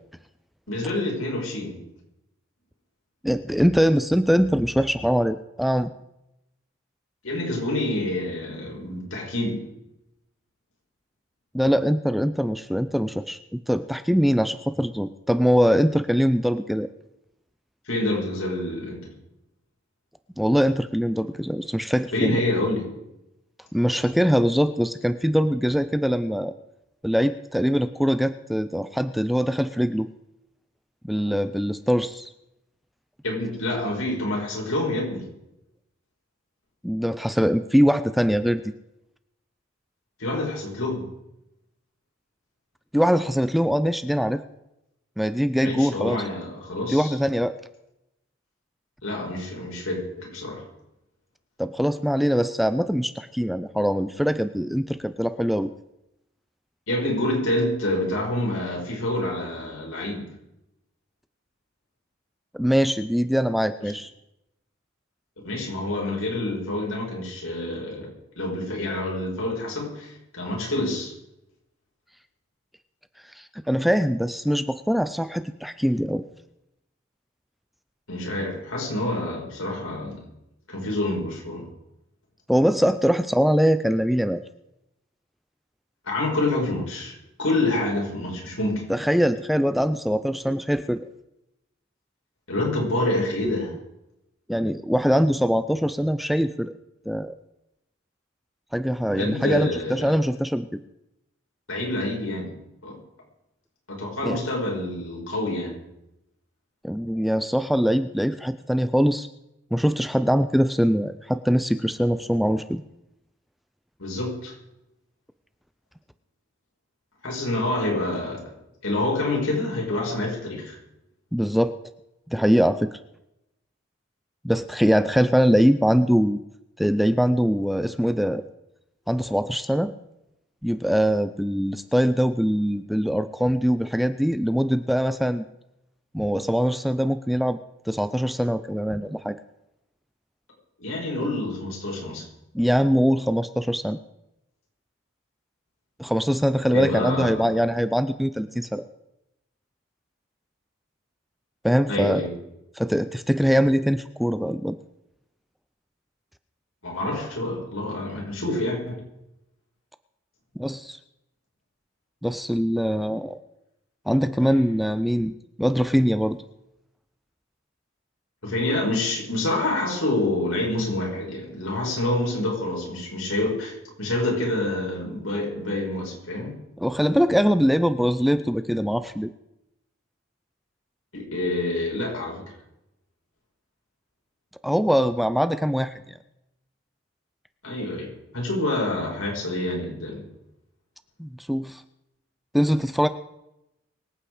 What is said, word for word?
بيظل اتنين وحشين. انت انت بس انت انتر مش وحشه، حرام عليك اه. يا ابني كسبوني آه، بالتحكيم. لا لا، انتر انتر مش انتر مش وحشه. انتر تحكيم مين عشان خاطر دول؟ طب ما هو انتر كان ليهم ضربه جزاء. فين ضربة الجزاء الانتر؟ والله انتر كان ليهم ضربه جزاء بس مش فاكر فين فين بقى. هي قول لي. مش فاكرها بالظبط، بس كان في ضربه جزاء كده لما اللعيب تقريبا الكوره جت حد اللي هو دخل في رجله بال بالستارز. يا ابني لا، ما في، طب ما اتحسبت لهم يا ابني. ده ما اتحسب في واحده تانية غير دي. في واحدة اتحسبت لهم. في واحده اتحسبت لهم اه ماشي، دي انا عارفها. ما هي دي جاي جون ماشي طالما خلاص. يعني في واحده خلاص. تانية بقى. لا مش مش فاكر بصراحة. طب خلاص ما علينا، بس عامة مش تحكيم يعني، حرام. الفرقة كانت انتر كانت بتلعب حلو قوي. يا ابني الجول التالت بتاعهم آه، في فاول على لعيب. ماشي، دي دي انا معاك ماشي. طب ماشي، ما هو من غير الفاول ده ما كانش آه، لو بالف... يعني لو الفاول اتحسب كان الماتش خلص. انا فاهم بس مش بقتنع الصراحة بحتة التحكيم دي قوي. مش عارف، حاسس ان هو بصراحة كان في ظلم لبرشلونة. هو بس اكتر واحد صعبان عليا كان لامين يامال. عمل كل حاجة في الماتش، كل حاجة في الماتش، مش ممكن. تخيل تخيل الواد عنده سبعتاشر سنة شايل فرقة. الواد جبار يا اخي، ايه ده؟ يعني واحد عنده سبعتاشر سنة وشايل فرقة. ده حاجة يعني بجد حاجة انا ما شفتهاش، انا آه، ما شفتهاش قبل كده. لعيب لعيب يعني. اتوقع له يعني مستقبل قوي يعني. يعني الصراحة اللعيب لعيب في حتة تانية خالص. ما شفتش حد عمل كده في سنه يعني، حتى ميسي كريستيانو نفسهم ما عملوش كده. بالظبط. حاسس ان هو هيبقى، لو هو كمل كده هيبقى احسن لعيب في التاريخ. بالظبط. دي حقيقة على فكرة. بس تخ... يعني تخيل فعلا لعيب عنده لعيب عنده آه، اسمه ايه ده، عنده سبعتاشر سنة، يبقى بالستايل ده وبال... بالأرقام دي وبالحاجات دي لمدة بقى مثلا. ما هو سبعتاشر سنة ده ممكن يلعب تسعتاشر سنة وكمان ولا حاجة. يعني نقول خمستاشر مثلا. يا عم قول خمستاشر سنة. خمستاشر سنة ده خلي بالك يعني عنده هيبقى هيبقى يعني هيبقى عنده اتنين وتلاتين سنة. فاهم ف ايوه ايوه. فتفتكر هيعمل ايه تاني في الكورة بقى الواد ده؟ ما بعرفش بقى، الله اعلم، هنشوف يعني. بس بس ال... عندك كمان مين الواد رافينيا برضه. رافينيا مش بصراحة حاسه لعيب موسم واحد يعني، لو حاسس ان هو الموسم ده خلاص مش مش هي... مش هيفضل كده باقي باقي المواسم، فاهم؟ وخلي بالك اغلب اللعيبه البرازيليه بتبقى كده، ما اعرفش ليه. إيه لا على فكرة. هو ما ما عدا كام واحد يعني. ايوه ايوه، هنشوف بقى هيحصل ايه يعني قدام. نشوف. تنزل تتفرج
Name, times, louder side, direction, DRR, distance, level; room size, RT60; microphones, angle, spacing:
voice 1, 0.7-1.8 7.2-9.7 17.9-19.1 22.1-22.9 33.2-35.2 40.2-41.1 45.6-47.1 49.0-50.6 56.9-60.3 65.4-71.1 78.1-80.2 80.7-81.7 86.0-88.9 92.5-93.8 99.1-100.1 101.7-102.5 102.8-103.0 103.9-105.8 114.0-114.5 117.2-118.5 118.8-120.8 140.8-142.2 146.7-147.5 151.9-152.3 156.8-159.0 168.4-176.6 181.1-182.5 187.6-190.2, left 2 dB, 85° left, -2 dB, 5.9 m, -27 dB
voice 2, 3.2-5.9 11.5-16.9 20.4-22.4 23.7-26.5 27.0-30.1 31.0-32.3 36.8-38.6 42.9-44.4 45.2-46.2 46.9-47.6 51.6-55.7 62.5-64.1 73.4-76.2 82.5-84.4 88.9-91.1 93.4-93.5 94.5-96.7 97.1-97.3 98.7-100.8 104.2-104.4 106.8-109.3 109.7-112.8 121.3-121.7 122.3-122.9 124.4-126.4 126.8-128.4 129.1-129.9 130.6-135.4 136.1-137.6 137.9-139.4 141.2-141.3 142.5-144.0 146.0-148.8 151.6-152.2 152.8-154.8 160.6-161.0 162.2-163.4 164.1-165.3 165.6-166.4 176.8-179.3 184.6-186.2 191.2-191.8 192.5-193.1, equal, ahead, 11 dB, 0.4 m, -22 dB
23.5 x 8.9 x 4.9 m, 0.87 s
head